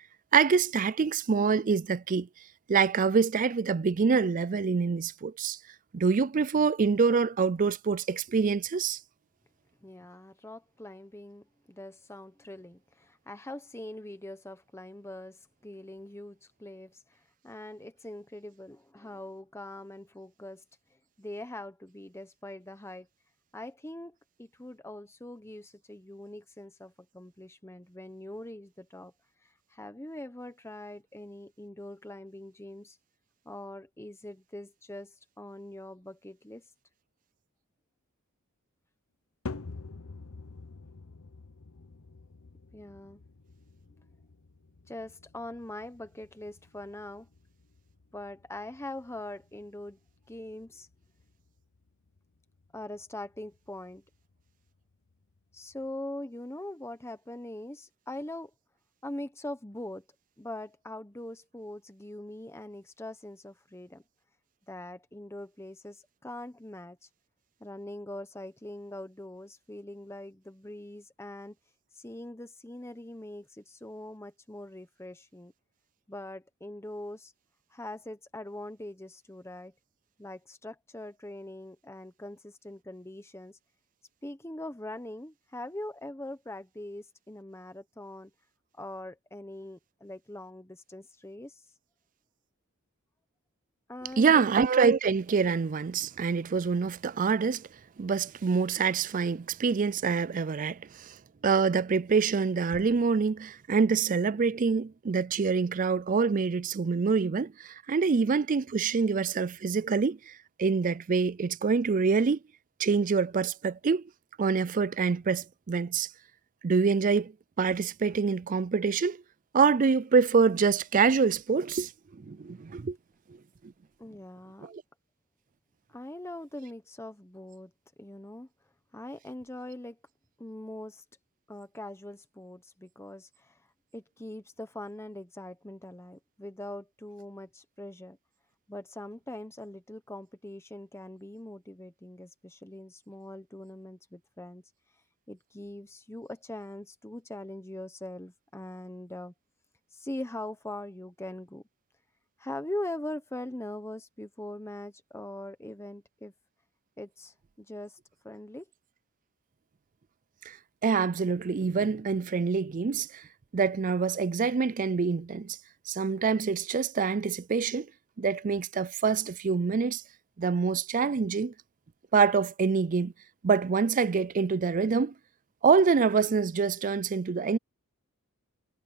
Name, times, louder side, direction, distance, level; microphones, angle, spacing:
voice 1, 0.3-2.3 2.7-5.6 5.9-9.0 94.2-97.7 98.0-101.1 101.4-110.3 110.6-112.4 112.8-114.0 114.4-116.1 116.6-117.3 117.6-119.2 119.5-123.0 124.6-124.8 160.5-160.6 160.8-163.2 163.5-165.6 165.9-167.9 168.2-170.0 170.4-171.5 172.1-173.1 173.4-175.1 175.6-177.6, right 5 dB, 35° right, 0.4 m, -26 dB
voice 2, 9.8-20.6 21.2-23.1 23.5-29.1 29.4-33.0 33.4-36.6 42.7-43.2 44.9-47.3 48.1-50.0 50.3-50.9 52.7-54.0 55.5-58.5 59.0-60.0 60.4-64.0 64.7-67.1 67.6-71.5 71.9-75.5 76.1-77.3 77.7-79.7 80.2-83.6 84.2-88.3 88.8-91.6 93.9-94.4 124.0-124.7 125.9-127.7 128.0-128.5 128.9-130.0 130.4-131.0 131.5-133.6 133.9-138.2 138.7-144.6 145.3-149.3 149.9-151.6 152.4-156.3 157.0-158.0 158.2-158.7, left 1 dB, 10° left, 1.0 m, -42 dB
sound 1, 39.5-55.9, left 3 dB, 75° left, 1.0 m, -49 dB
head